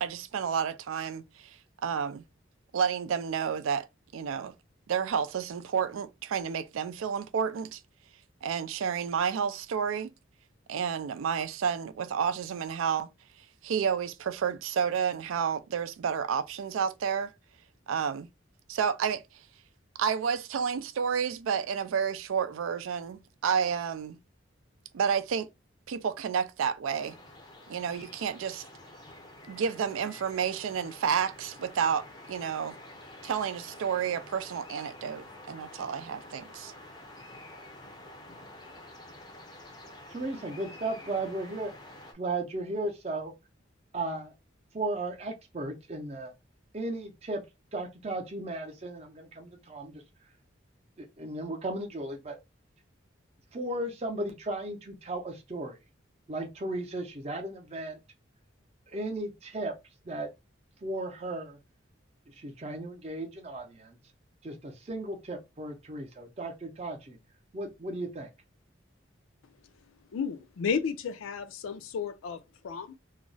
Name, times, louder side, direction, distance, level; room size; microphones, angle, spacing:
voice 1, 0.0-1.5 1.8-2.2 2.7-3.9 4.1-4.5 4.9-7.8 8.4-10.1 10.7-13.1 13.6-17.3 17.9-18.3 18.7-19.2 20.0-24.2 24.9-25.5 25.9-27.2 27.7-28.6 29.5-32.8 33.2-36.7, right 7 dB, 85° right, 0.3 m, -30 dB
sound 1, 26.9-42.1, left 1 dB, 20° left, 0.5 m, -49 dB
voice 2, 40.1-41.7 42.1-43.3 43.9-44.3 44.7-46.3 46.7-47.4 47.7-50.0 51.0-52.4 53.5-55.8 56.3-58.0 58.9-59.7 60.0-60.3 60.8-61.6 62.3-64.0 64.4-67.2 67.5-68.3, right 2 dB, 30° right, 0.5 m, -35 dB
voice 3, 70.1-73.0, left 6 dB, 85° left, 0.4 m, -33 dB
2.4 x 2.0 x 3.7 m
head